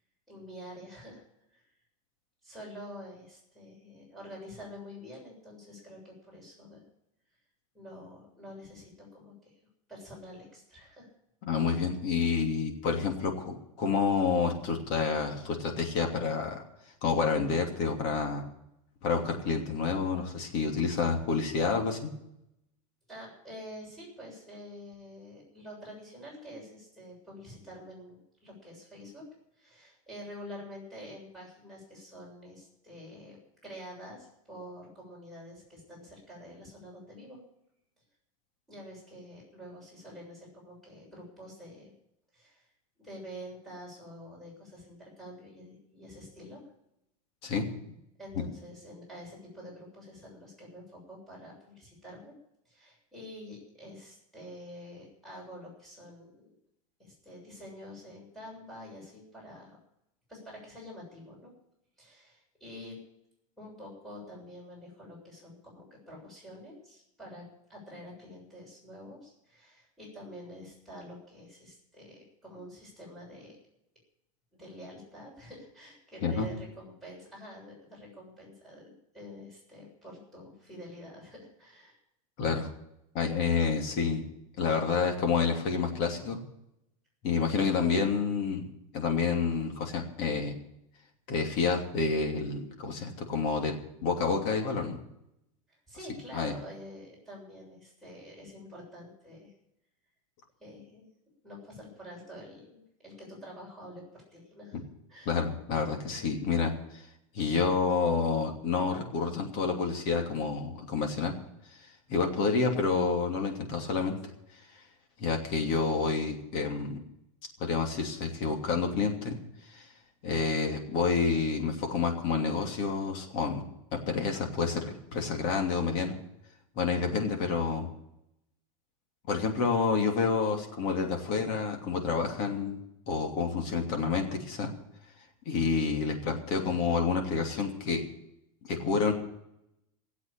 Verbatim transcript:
en mi área. Solo, este, organizarme muy bien, entonces creo que por eso eh, no, no necesito como que personal extra. Ah, muy bien. Y, por ejemplo, co- ¿cómo es tu, estra- tu estrategia para, como para venderte o para, para buscar clientes nuevos? No sé si utilizas publicidad o algo así. Ah, eh, sí, pues eh, lo tradicional que es este publicitarme en lo que es Facebook, eh, regularmente en páginas que son este creadas por comunidades que están cerca de la zona donde vivo. Ya ves que luego sí suelen hacer como que grupos de, de ventas o de cosas de intercambio y, y ese estilo. Sí. Entonces, en, a ese tipo de grupos es en los que me enfoco para publicitarme. Y este hago lo que son este diseños en Canva y así para pues para que sea llamativo, ¿no? Y un poco también manejo lo que son como que promociones para atraer a clientes nuevos. Y también está lo que es este como un sistema de, de lealtad que te Entiendo. recompensa, ajá, de, de recompensa eh, este por tu fidelidad. Claro. Ay, eh, sí, la verdad es como el enfoque más clásico. Y imagino que también, que también, ¿cómo se llama? Eh, te fías del, ¿cómo se llama esto? Como de boca a boca igual, ¿o no? Sí, Así, ah, claro, ya. eh, también este, es importante eh, no pasar por alto el, el que tu trabajo hable por ti, ¿no? Claro, la verdad es que sí. Mira, y yo no recurro tanto a la publicidad como convencional. Igual podría, pero no lo he intentado solamente, ya que yo voy, em, podríamos decirse que buscando clientes, eh, voy, me enfoco más como en negocios o en empresas, puede ser empresas grandes o medianas. Bueno, ahí depende, pero por ejemplo, yo veo así como desde afuera cómo trabajan o cómo funciona internamente quizás y les planteo como alguna aplicación que, que cubra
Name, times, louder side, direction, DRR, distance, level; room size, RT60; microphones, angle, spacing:
voice 1, 0.3-1.2 1.5-1.6 2.4-6.8 7.7-9.5 9.9-11.1 23.1-29.2 29.6-37.4 38.7-41.9 42.3-42.7 43.0-46.6 48.2-52.3 52.7-56.4 57.0-59.8 60.3-61.5 62.0-63.0 63.6-73.6 74.6-82.0 87.6-88.0 95.7-99.5 100.6-101.0 101.4-104.8 105.1-105.3, equal, ahead, -4 dB, 7.3 m, -47 dB
voice 2, 11.5-16.6 17.0-18.4 19.0-22.1 47.4-47.7 48.3-48.4 76.2-76.5 82.4-82.7 83.1-84.2 84.6-86.4 87.2-88.6 88.9-90.5 91.3-93.7 94.0-95.0 96.3-96.5 105.2-107.0 107.3-111.4 112.1-114.2 115.2-117.0 117.6-119.4 119.7-119.9 120.2-123.6 123.9-126.2 126.8-127.9 129.3-132.8 133.1-134.7 135.4-138.0 138.6-139.1, left 5 dB, 50° left, 3 dB, 2.9 m, -29 dB
16.5 x 8.2 x 8.8 m, 0.80 s
supercardioid pair, 160°, 18 cm